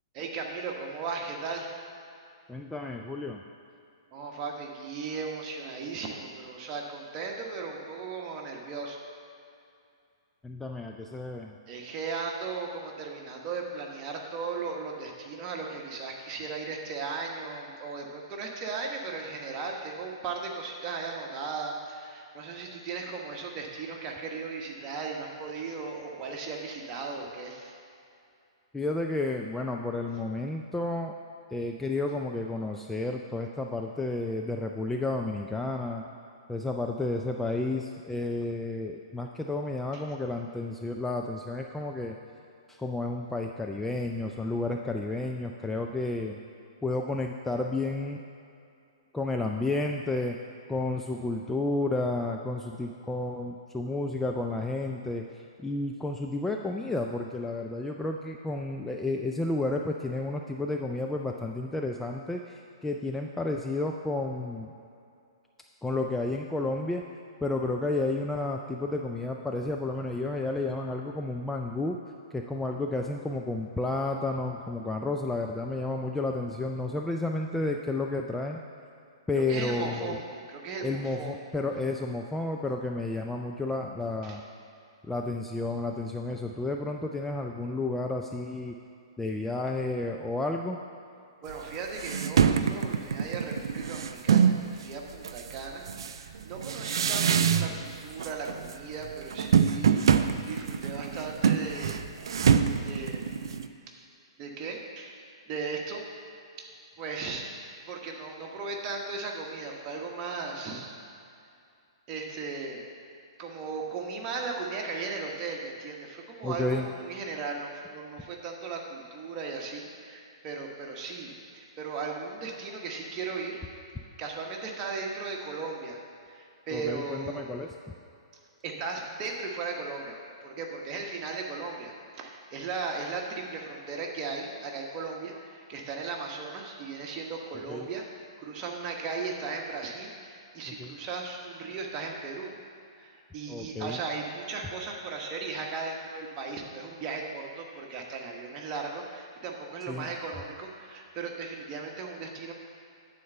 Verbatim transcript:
Hey Camilo, ¿cómo vas? ¿Qué tal? Cuéntame, Julio. No, Fabi, aquí emocionadísimo, pero, o sea, contento, pero un poco como nervioso. Cuéntame, ¿a qué se debe? Es que ando como terminando de planear todos lo- los destinos a los que quizás quisiera ir este año, o de pronto no este año, pero en general tengo un par de cositas ahí anotadas. No sé si tú tienes como esos destinos que has querido visitar y no has podido, o cuáles sí has visitado, o qué. Fíjate que, bueno, por el momento he querido como que conocer toda esta parte de, de República Dominicana, toda esa parte de ese país. Eh, más que todo me llama como que la atención, la atención es como que como es un país caribeño, son lugares caribeños, creo que puedo conectar bien con el ambiente, con su cultura, con su, ti- con su música, con la gente y con su tipo de comida, porque la verdad yo creo que con e- e- ese lugar pues tienen unos tipos de comida pues bastante interesantes que tienen parecidos con, con lo que hay en Colombia, pero creo que ahí hay unos tipos de comida parecida, por lo menos ellos allá le llaman algo como un mangú, que es como algo que hacen como con plátano, como con arroz, la verdad me llama mucho la atención, no sé precisamente de qué es lo que traen, Creo que es el pero mofongo, creo que es el el mofón, mofongo. pero eso, mofongo, pero que me llama mucho la, la, la atención, la atención eso. ¿Tú de pronto tienes algún lugar así de viaje o algo? Bueno, fíjate que yo tuve la oportunidad de ir a República Dominicana, fui a Punta Cana. No conocí tanto como la cultura, la comida, pero sí disfruté bastante de, de, ¿de qué? De esto, pues porque no, no probé tanto esa comida, fue algo más, este, como comí más la comida que había en el hotel, ¿me entiendes? Fue como Ok, algo muy general, no, fu- no, no fue tanto la cultura y así, pero, pero sí, pero algún destino que sí quiero ir, casualmente está dentro de Colombia, ok, cuéntame pero cuál es. estás dentro y fuera de Colombia. ¿Por qué? Porque es el final de Colombia. Es la, es la triple frontera que hay acá en Colombia, que está en el Amazonas y viene siendo Ok, Colombia. Cruzas una calle, estás en Brasil, y si ok, cruzas un río, estás en Perú. Y, ok, y, o sea, hay muchas cosas por hacer y es acá dentro del país. No es un viaje corto porque hasta en avión es largo y tampoco es lo más sí, económico, pero definitivamente es un destino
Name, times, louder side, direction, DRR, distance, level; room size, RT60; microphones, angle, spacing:
voice 1, 0.1-1.7 4.1-9.0 11.7-27.8 39.9-40.0 79.3-81.7 84.2-84.4 91.4-102.0 102.6-103.3 103.9-104.0 104.4-106.0 106.6-106.7 107.0-107.5 107.9-110.9 112.1-112.8 113.4-123.6 124.2-126.0 126.2-127.5 128.6-130.2 130.4-142.5 143.0-152.5, right 4 dB, 30° right, 0 dB, 1.2 m, -37 dB
voice 2, 2.5-3.4 10.4-11.6 28.7-31.1 31.5-36.1 36.5-42.2 42.7-46.4 46.8-48.2 49.1-50.4 50.7-55.2 55.6-64.7 65.8-67.0 67.4-72.0 72.3-78.6 79.3-80.2 80.8-84.4 85.1-88.8 89.2-90.8 116.4-116.9 126.7-127.7 137.7-137.9 140.8-140.9 143.5-144.0 149.9-150.1, left 2 dB, 5° left, 1 dB, 0.4 m, -31 dB
sound 1, 91.5-91.6 91.9-94.6 95.2-97.9 98.2-98.7 99.0-103.7, right 7 dB, 65° right, 0.4 m, -25 dB
9.3 x 4.4 x 6.6 m, 2.5 s
figure-of-eight pair, 115°, 3 cm